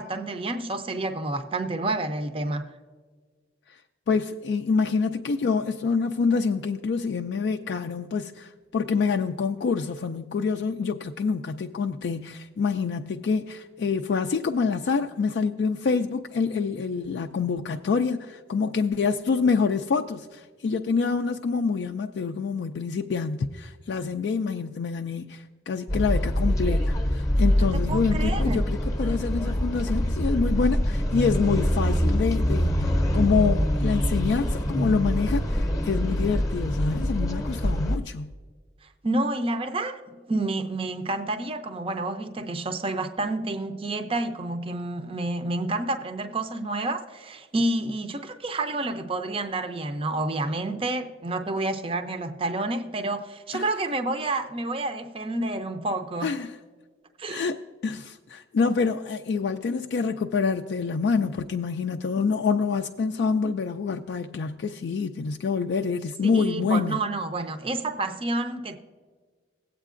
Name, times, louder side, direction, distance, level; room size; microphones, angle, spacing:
voice 1, 0.0-2.7 27.5-28.6 39.0-56.3 57.2-57.4 66.2-68.8, right 2 dB, 30° right, 0.5 m, -29 dB
voice 2, 4.1-38.3 53.5-53.7 56.2-56.5 57.3-67.0, left 5 dB, 65° left, 0.3 m, -26 dB
sound 1, 25.9-38.0, equal, 15° left, 0.7 m, -25 dB
17.5 x 8.2 x 2.5 m
head